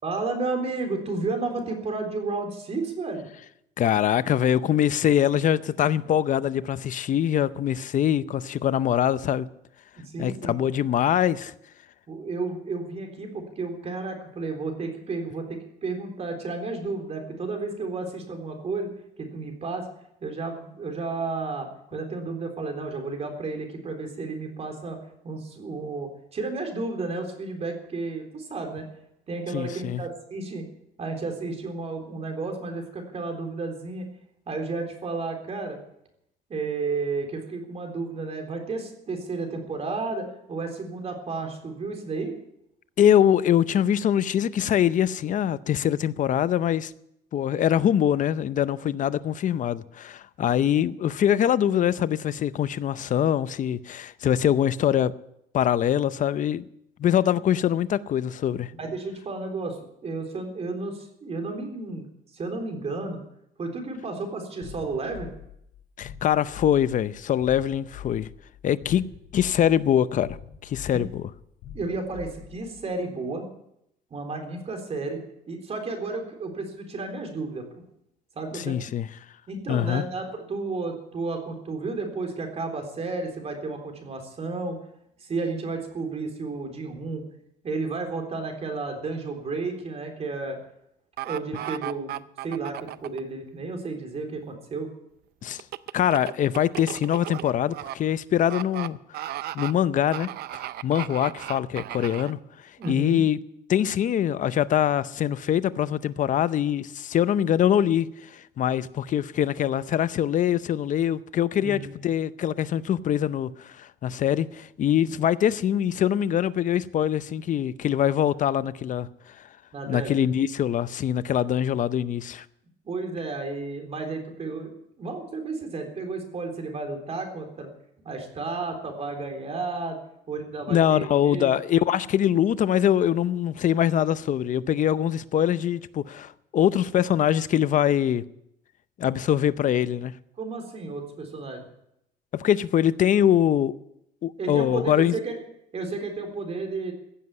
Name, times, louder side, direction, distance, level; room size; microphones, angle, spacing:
voice 1, 0.0-3.3 10.0-10.5 12.1-18.9 19.2-19.9 20.2-25.0 25.2-28.9 29.3-30.6 31.0-34.1 34.5-35.8 36.5-42.3 58.8-62.1 62.3-63.2 63.6-65.3 70.9-71.1 71.7-73.5 74.1-75.2 75.5-77.7 78.4-78.8 79.5-84.8 85.2-87.2 87.6-90.6 91.2-94.9 102.8-103.2 111.6-112.0 115.1-115.2 119.7-120.2 122.9-127.7 128.0-130.0 130.3-131.5 140.4-141.6 144.4-145.4 145.7-146.9, right 3 dB, 40° right, 3.8 m, -32 dB
voice 2, 3.8-9.5 10.2-11.5 29.5-30.0 43.0-46.9 47.3-55.1 55.5-56.7 57.0-58.7 66.0-68.3 68.6-69.0 69.3-70.4 70.6-71.2 78.5-79.1 79.7-80.0 95.4-95.6 95.9-100.3 100.8-102.4 102.9-103.4 103.7-119.1 119.9-122.4 130.7-138.2 139.0-140.1 142.3-143.7 144.2-145.1, left 10 dB, 50° left, 0.6 m, -23 dB
sound 1, 64.6-72.9, left 8 dB, 80° left, 5.0 m, -44 dB
sound 2, 91.2-93.2 95.6-98.0 98.5-98.9 99.1-99.7 100.1-102.3 102.8-102.9, right 14 dB, 70° right, 0.6 m, -35 dB
15.5 x 7.6 x 9.5 m
cardioid pair, 110°, 17 cm